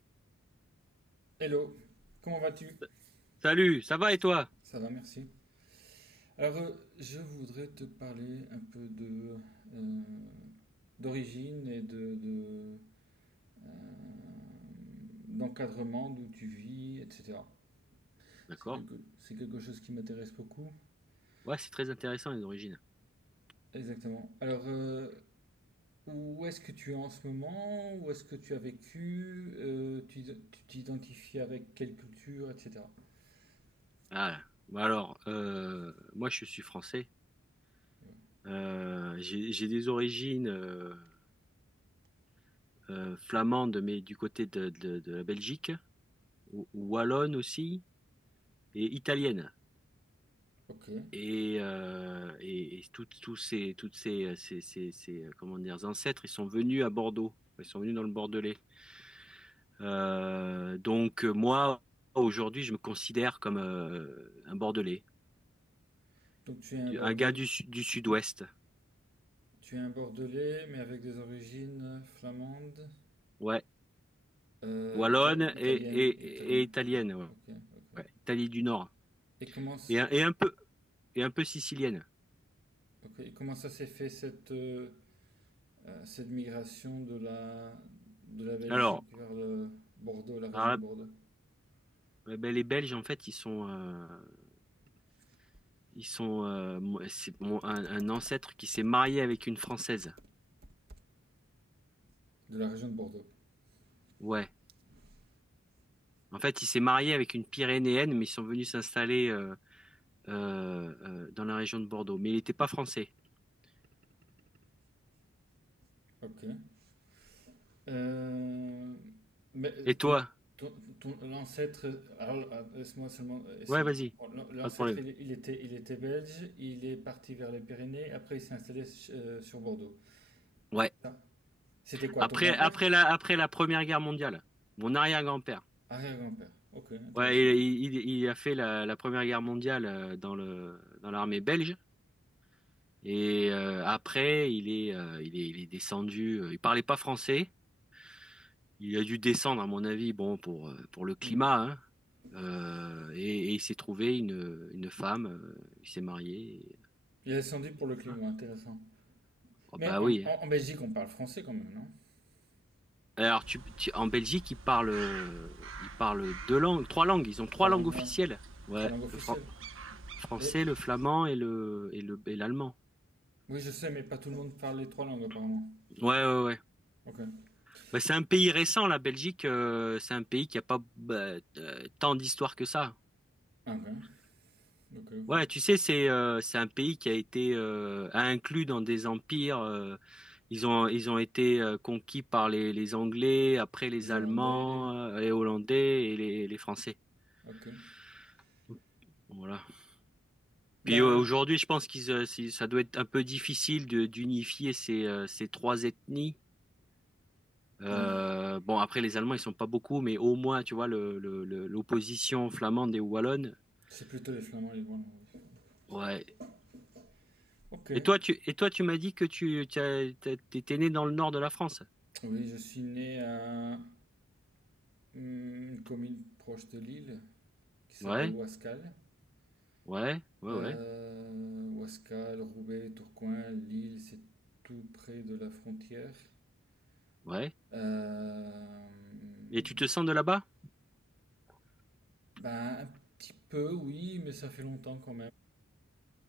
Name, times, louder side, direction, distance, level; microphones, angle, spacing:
voice 1, 1.4-1.9 2.2-2.8 4.7-5.4 5.7-10.6 11.0-12.9 13.6-17.5 18.2-20.8 21.4-21.5 23.7-25.3 26.1-33.1 38.0-38.3 50.7-51.2 66.5-67.4 69.6-73.0 74.6-77.0 77.5-78.1 79.4-80.0 83.0-85.0 85.8-91.1 102.5-103.3 104.9-105.0 116.2-116.7 117.2-117.6 117.9-119.2 119.5-120.2 120.6-123.9 124.2-130.3 131.0-131.2 131.9-132.8 135.9-137.4 151.2-151.4 152.2-153.1 157.2-158.9 159.8-162.0 167.6-168.1 168.8-169.5 170.4-170.6 173.5-175.8 177.0-177.5 177.7-178.0 183.7-184.2 184.9-185.5 194.0-194.9 197.4-197.9 200.8-201.3 207.9-208.3 213.9-216.0 216.4-217.1 217.7-218.1 222.1-224.0 225.1-227.3 227.9-229.0 230.5-234.3 234.6-236.3 237.7-239.8 242.4-245.3, right 1 dB, 45° right, 2.5 m, -40 dB
voice 2, 3.4-4.5 18.7-18.8 21.4-22.8 34.1-34.4 34.7-37.1 38.4-41.1 42.9-45.8 46.5-47.8 48.7-49.5 51.1-57.3 57.6-59.5 59.8-61.8 62.1-65.0 66.9-68.5 73.4-73.6 74.9-77.3 78.0-78.9 79.9-80.5 81.2-82.0 88.7-89.0 90.5-90.8 92.3-94.2 96.0-100.1 104.2-104.5 106.3-109.6 110.3-113.1 119.9-120.3 123.7-124.1 124.8-125.0 130.7-130.9 131.9-132.0 132.3-134.4 134.8-135.6 137.1-141.8 143.0-147.5 147.9-148.5 148.8-151.8 152.3-156.6 159.7-160.2 163.2-168.4 168.7-168.9 170.2-172.7 176.0-176.6 177.9-182.9 185.3-196.9 197.5-198.3 198.7-198.8 199.3-199.7 200.9-206.3 207.8-213.5 215.9-216.2 218.0-221.8 228.0-228.3 229.9-230.8 237.3-237.5 239.5-240.4, equal, 5° right, 2.2 m, -32 dB
sound 1, 163.4-171.1, right 4 dB, 60° right, 1.6 m, -46 dB
head